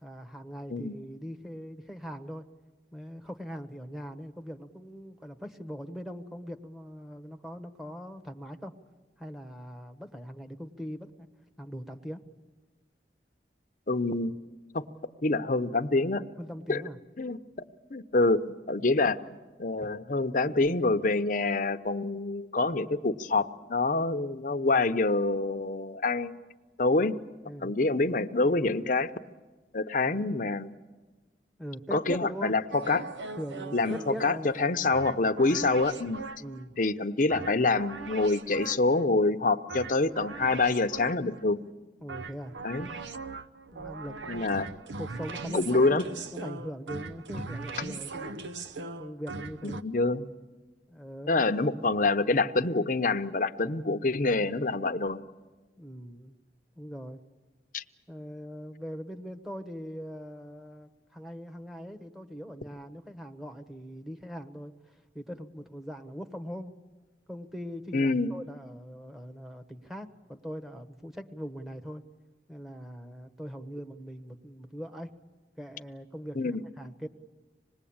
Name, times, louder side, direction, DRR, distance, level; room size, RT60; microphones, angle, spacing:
voice 1, 0.0-2.4 2.9-8.7 9.2-11.3 11.6-12.2 16.4-17.0 19.8-19.9 27.4-27.8 31.6-32.5 33.4-34.6 36.4-36.8 42.0-42.6 43.7-44.1 45.0-45.8 46.3-48.4 49.0-49.8 50.9-51.4 55.8-56.4 56.8-57.2 58.1-64.7 65.1-66.7 67.3-72.0 72.5-75.1 75.6-77.1, equal, ahead, 4 dB, 1.2 m, -41 dB
voice 2, 13.9-14.4 14.7-14.8 15.2-16.2 16.7-16.8 17.2-17.4 17.9-26.3 26.8-27.1 27.6-29.1 29.7-30.7 31.9-33.0 33.7-36.2 36.8-41.6 42.6-42.9 44.3-44.7 45.5-46.0 49.6-50.3 51.3-55.2 57.7-57.8 67.9-68.3 76.4-76.6, left 3 dB, 50° left, 8 dB, 0.9 m, -26 dB
sound 1, 32.7-36.6 37.3-39.0 39.7-41.4 42.1-49.8, right 3 dB, 90° right, 0.8 m, -40 dB
26.0 x 20.0 x 8.8 m, 1.3 s
head